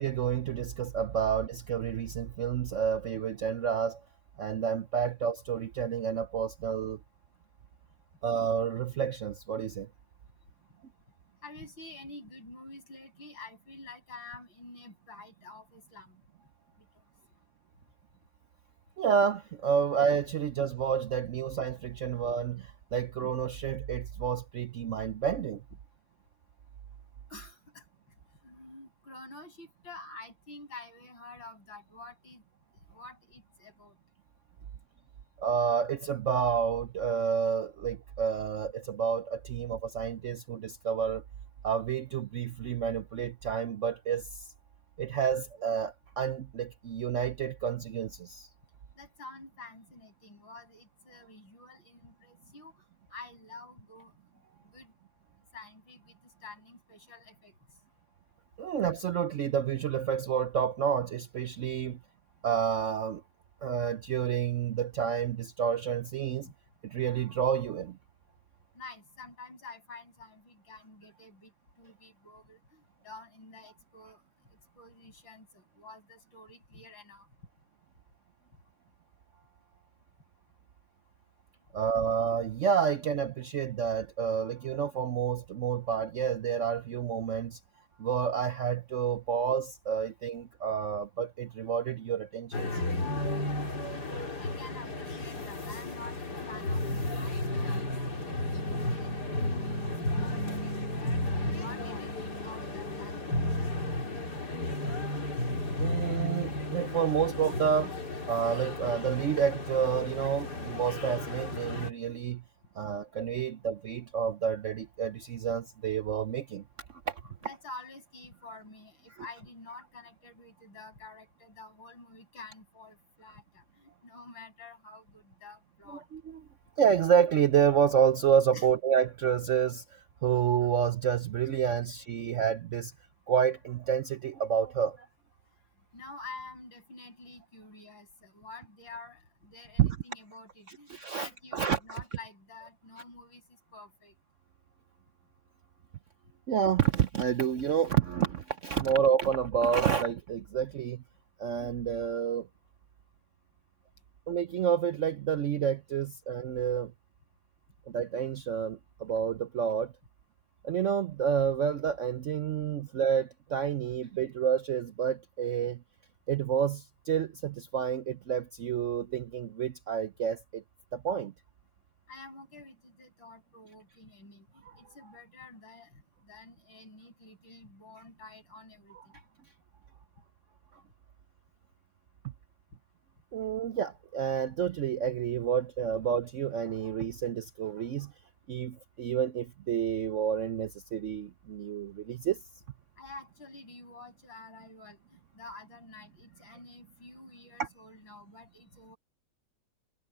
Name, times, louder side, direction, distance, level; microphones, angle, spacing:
voice 1, 0.0-4.0 4.4-7.0 8.2-9.9 19.0-25.6 35.4-41.2 41.6-44.5 45.0-48.5 58.6-62.0 62.4-63.2 63.6-66.5 66.8-68.0 81.7-87.6 88.0-92.7 105.8-107.9 108.3-112.4 112.8-116.6 117.1-117.3 125.9-126.4 126.8-132.9 133.3-135.1 139.8-140.0 140.9-142.0 146.5-151.0 151.4-152.5 154.3-156.9 157.9-159.9 160.6-165.8 166.3-170.6 170.9-171.3 174.6-174.7 178.9-179.0 183.3-188.1 188.5-192.4 197.6-197.7, right 8 dB, 75° right, 0.7 m, -29 dB
voice 2, 11.4-16.2 27.3-27.8 28.4-32.4 32.9-33.9 49.0-52.7 53.1-54.1 54.7-54.9 55.5-56.1 56.4-57.5 66.4-66.5 68.8-71.5 71.8-74.2 74.8-77.3 94.4-97.1 98.4-100.8 101.6-103.5 117.4-126.0 128.5-128.7 135.9-143.4 143.7-144.1 172.1-174.5 174.8-179.0 193.0-195.0 195.4-199.0, left 2 dB, 85° left, 8.8 m, -49 dB
sound 1, 92.5-111.9, left 1 dB, 60° left, 3.9 m, -33 dB
omnidirectional pair, 2.0 m